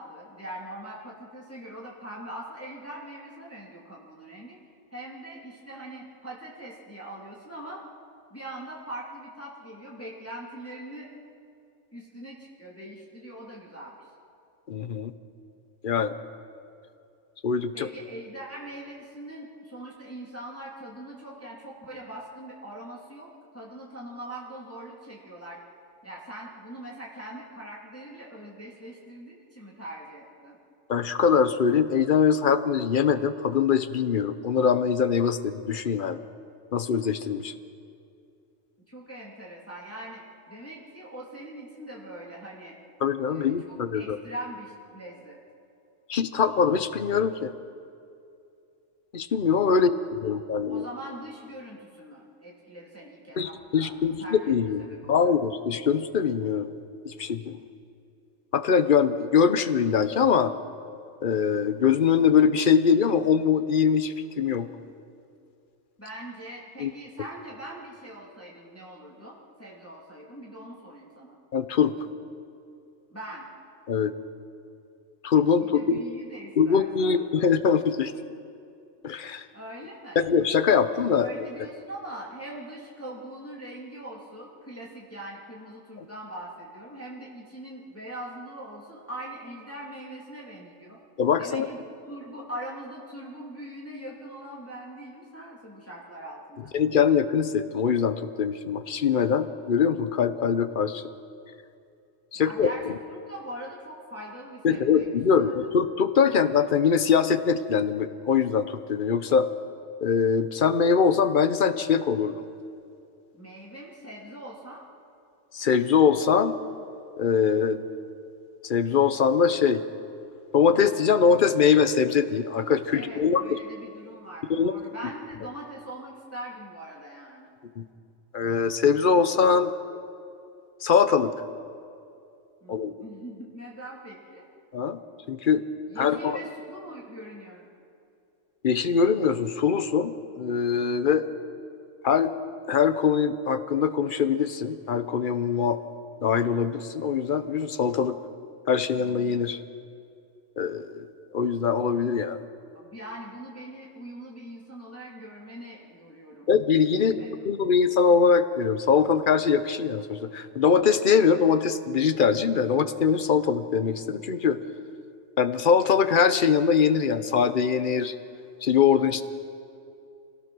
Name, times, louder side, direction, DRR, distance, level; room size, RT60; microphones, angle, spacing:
voice 1, 0.0-4.6 4.9-7.8 8.3-11.1 11.9-14.1 17.7-23.3 23.5-25.6 26.0-30.6 38.9-42.8 43.3-45.4 49.7-49.9 50.7-55.3 66.0-71.4 73.1-73.5 75.6-77.2 79.5-80.2 81.1-91.0 91.4-91.8 92.1-96.7 102.3-102.8 103.1-105.5 113.3-114.8 122.9-127.5 132.6-134.5 135.9-137.7 152.7-156.5 157.0-157.3, right 1 dB, 10° left, -5 dB, 2.6 m, -42 dB
voice 2, 14.7-15.1 15.8-16.1 17.4-17.9 30.9-36.2 36.7-37.5 43.0-44.2 46.1-47.5 49.1-49.9 50.2-50.8 53.4-56.7 57.0-57.6 58.5-60.5 61.2-64.7 66.8-66.9 71.5-71.9 73.9-74.1 75.2-76.0 76.6-78.1 79.0-79.4 80.2-81.3 91.2-91.7 96.7-101.0 102.3-102.7 104.6-109.5 110.0-112.4 115.5-116.5 117.2-117.8 118.7-119.8 120.5-123.6 124.5-124.7 127.8-127.9 128.3-129.7 130.8-131.3 132.7-132.9 134.7-135.0 135.3-135.6 136.0-136.4 138.6-141.3 142.0-142.3 142.7-145.8 146.2-148.1 148.7-149.6 150.6-151.1 151.3-152.4 156.5-164.6 165.4-168.1 168.6-169.2, left 6 dB, 45° left, 11 dB, 0.9 m, -22 dB
25.5 x 18.0 x 6.2 m, 2.5 s
omnidirectional pair, 1.4 m